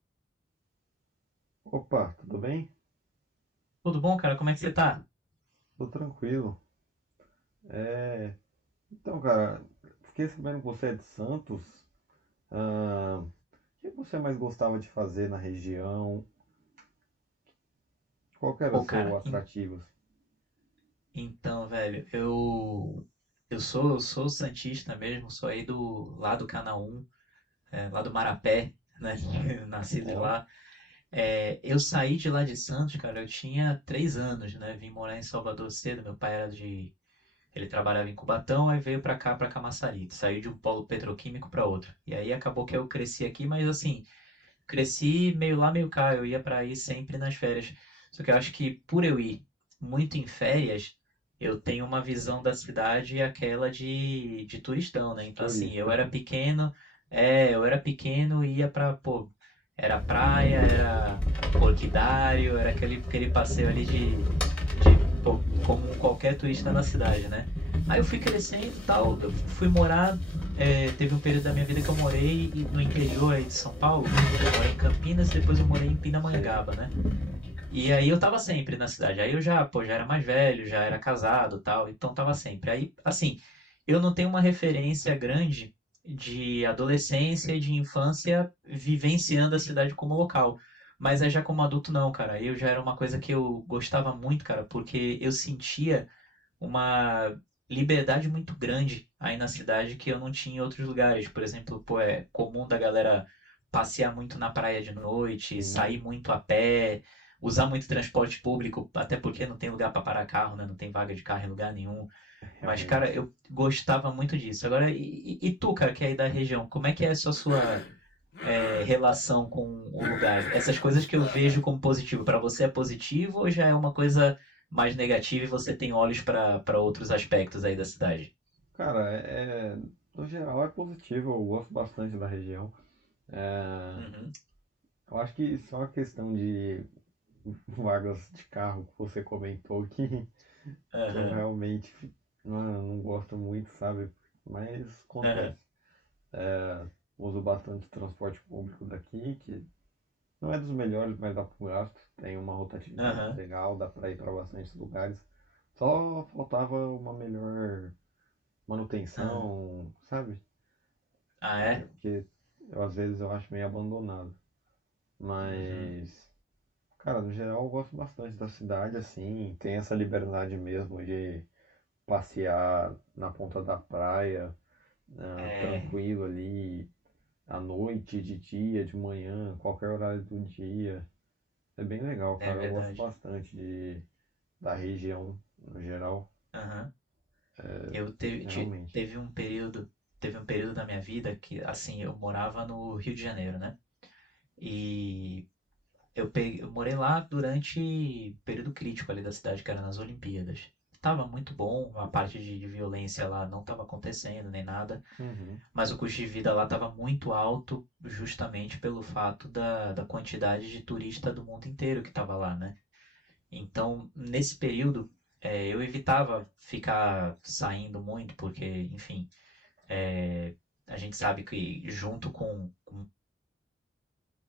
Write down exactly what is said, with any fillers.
Opa, tudo bem? Tudo bom, cara? Como é que você tá? Tô tranquilo. É, então, cara, fiquei sabendo que você é de Santos. Ah, o que você mais gostava de fazer na região? Qual que era o Pô, seu cara, en- atrativo? então, velho, eu eu sou sou santista mesmo, sou aí do lá do Canaã, é, lá do Marapé, né? Nascido Ó, lá. É, eu saí de lá de Santos, cara, eu tinha três anos, né? Vim morar em Salvador cedo. Meu pai era de, ele trabalhava em Cubatão, aí veio pra cá, pra Camaçari. Saiu de um polo petroquímico pra outro. E aí acabou que eu cresci aqui, mas assim, cresci meio lá, meio cá. Eu ia pra aí sempre nas férias. Só que eu acho que por eu ir muito em férias, eu tenho uma visão da cidade aquela de, de turistão, né? de Então, assim, eu turista. era pequeno, é, eu era pequeno e ia pra, pô, era praia, era orquidário, era aquele, aquele passeio ali de, de, pô, como qualquer turista na cidade, né? Aí eu fui crescendo e tal, eu fui morar, é, teve um período da minha vida que eu morei no interior aí de São Paulo. Eu morei em Campinas, depois eu morei em Sei. Pindamonhangaba, né? E aí eu tava sempre na cidade. Aí eu já, pô, já era mais velho, já era casado, tal, então tava sempre. Aí, assim, eu não tenho uma referência grande de adolescência e de infância vivenciando a cidade como local. Mas é já como adulto não, cara. Eu já era uma coisa que eu gostava muito, cara, porque eu sentia uma liberdade muito grande aí na cidade que eu não tinha em outros lugares. Por exemplo, pô, é comum da galera passear muito na praia de noite, Sim. sair muito a pé, usar muito transporte público, até porque não tem lugar para parar carro, né? Não tem vaga de carro em lugar nenhum. Mas, cara, Realmente. eu gostava muito disso. Agora, e, e tu, cara, que é aí da região, como é que é essa sua é, relação com o lugar? Essas coisas que eu vejo como positivo, para você é positivo ou já é uma coisa mais negativa e você tem olhos para para outros aspectos aí da cidade? Cara, é, é- no geral é positivo, eu gosto bastante da região. É, Uhum. eu acho que só a questão de vagas de carro que você comentou que que eu Aham. realmente não, não gosto muito, sabe? Mas Aham. acontece. É, uso bastante transporte público daqui, que não é dos melhores, mas dá pro gasto. Tem uma rotatividade Aham. legal, dá para ir para bastante lugares. Só faltava uma melhor Aham. manutenção, sabe? Ah, É, é? porque eu, às vezes eu acho meio abandonado. Uhum. Mas, cara, no geral eu gosto bastante da cidade, assim. Tem essa liberdade mesmo de passear na ponta da praia, ah, É. tranquilo ali, à noite, de dia, de manhã, qualquer horário do dia. É bem legal, É cara. Eu gosto verdade. bastante de, da região no geral, Aham. Eu teve, te- realmente. teve um período, teve um período da minha vida que, assim, eu morava no Rio de Janeiro, né? E eu peguei, eu morei lá durante o período crítico ali da cidade, que era nas Olimpíadas. Tava muito bom, a parte de, de violência lá não estava acontecendo nem nada, Uhum, mas o custo de vida lá estava muito alto, justamente pelo fato da, da quantidade de turista do mundo inteiro que estava lá, né? Então, nesse período, eh, eu evitava ficar saindo muito, porque, enfim, eh, a gente sabe que junto com, com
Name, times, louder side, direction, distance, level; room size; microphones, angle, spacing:
voice 1, 1.7-2.7 5.8-6.6 7.6-8.3 9.0-9.7 10.1-11.8 12.5-13.3 13.8-16.2 18.4-19.9 30.0-30.3 55.4-55.9 76.2-76.6 105.6-106.0 112.4-113.0 128.7-132.8 133.3-134.1 135.1-136.9 137.4-140.8 141.1-142.1 142.4-144.1 144.5-145.5 146.3-146.9 147.2-149.6 150.4-155.2 155.8-157.9 158.7-160.4 161.6-162.2 162.6-164.3 165.2-166.2 167.0-171.4 171.7-171.8 172.1-174.5 175.1-176.9 177.5-181.0 181.8-184.0 184.6-186.3 187.6-188.0 188.4-188.9 205.2-205.6, right 3 dB, 50° right, 0.4 m, -34 dB
voice 2, 3.8-5.0 18.7-19.4 21.1-23.0 23.5-27.0 27.7-28.7 29.0-30.4 30.8-30.9 31.1-36.9 37.5-44.2 44.7-49.4 49.8-50.9 51.4-59.3 59.8-61.2 61.6-64.2 64.7-65.4 65.6-67.4 67.9-70.2 70.6-74.1 74.5-76.9 77.7-85.7 86.0-90.5 90.8-96.0 96.6-97.4 97.7-103.2 103.7-112.2 112.6-117.8 118.4-124.3 124.7-128.3 133.9-134.3 140.9-141.4 145.2-145.5 153.0-153.3 159.2-159.4 161.4-161.9 165.4-165.9 175.4-175.9 182.4-182.9 186.5-186.9 187.9-188.7 188.9-189.8 190.2-193.7 194.6-195.4 196.2-200.7 201.0-205.3 205.7-212.7 213.5-215.0 215.4-219.2 219.9-220.5 220.9-223.0, equal, 70° right, 1.4 m, -29 dB
sound 1, 59.9-78.0, left 1 dB, 5° left, 0.5 m, -28 dB
Cough, 117.3-117.9 118.3-118.9 120.0-121.6, left 5 dB, 65° left, 0.4 m, -35 dB
2.4 x 2.3 x 2.2 m
head